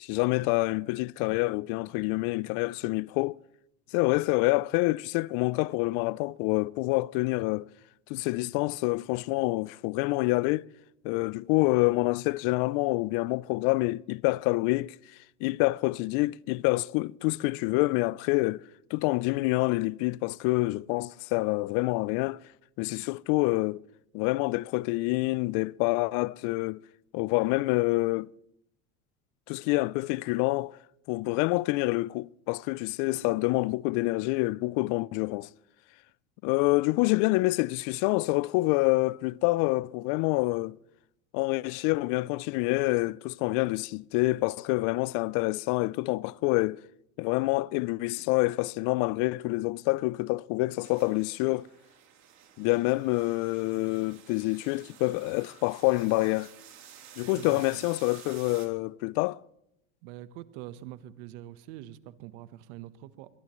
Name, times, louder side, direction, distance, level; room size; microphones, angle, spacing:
voice 1, 0.0-3.4 3.9-7.6 8.1-10.7 11.0-15.0 15.4-18.6 18.9-22.4 22.8-23.8 24.1-26.8 27.1-28.3 29.5-30.7 31.1-35.5 36.4-40.8 41.3-46.8 47.2-51.7 52.6-56.5 57.2-59.4, left 22 dB, 65° left, 0.5 m, -27 dB
voice 2, 33.2-33.6 57.3-57.9 60.0-63.3, right 13 dB, 75° right, 1.1 m, -44 dB
Fumigene maison, 50.8-58.7, right 9 dB, 50° right, 3.4 m, -52 dB
22.0 x 21.0 x 3.1 m
supercardioid pair, 95°, 35 cm